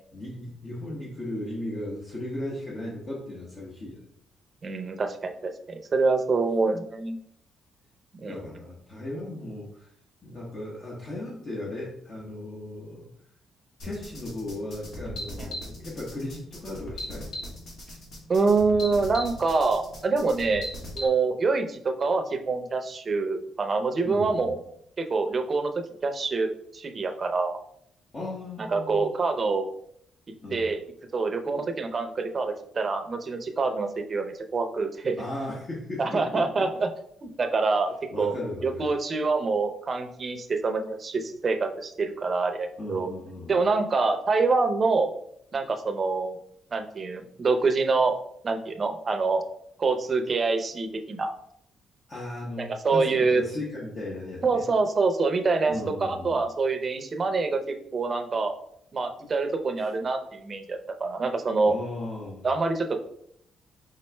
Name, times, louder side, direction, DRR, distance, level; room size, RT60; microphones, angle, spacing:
voice 1, 0.1-4.0 8.3-9.9 10.2-13.1 13.8-17.3 24.0-24.6 28.1-29.0 30.4-30.7 35.2-36.7 38.1-38.9 42.8-43.6 52.1-54.6 55.7-56.4 59.8-59.9 61.7-62.5, left 1 dB, 40° left, -5 dB, 1.1 m, -36 dB
voice 2, 4.6-7.2 8.1-8.4 15.4-15.5 18.3-20.7 20.9-24.6 25.0-25.7 26.0-27.6 28.6-29.7 30.5-30.8 31.1-35.2 36.0-36.9 37.2-38.4 38.6-43.1 43.5-45.1 45.5-46.4 46.7-48.2 48.4-49.4 49.8-51.3 52.6-53.4 54.4-55.7 56.0-58.5 58.9-61.7 62.4-63.0, right 4 dB, 40° right, 6 dB, 0.6 m, -26 dB
sound 1, 13.8-21.1, left 1 dB, 75° left, 1.6 m, -38 dB
4.9 x 4.1 x 2.2 m, 0.70 s
cardioid pair, 90°, 0 cm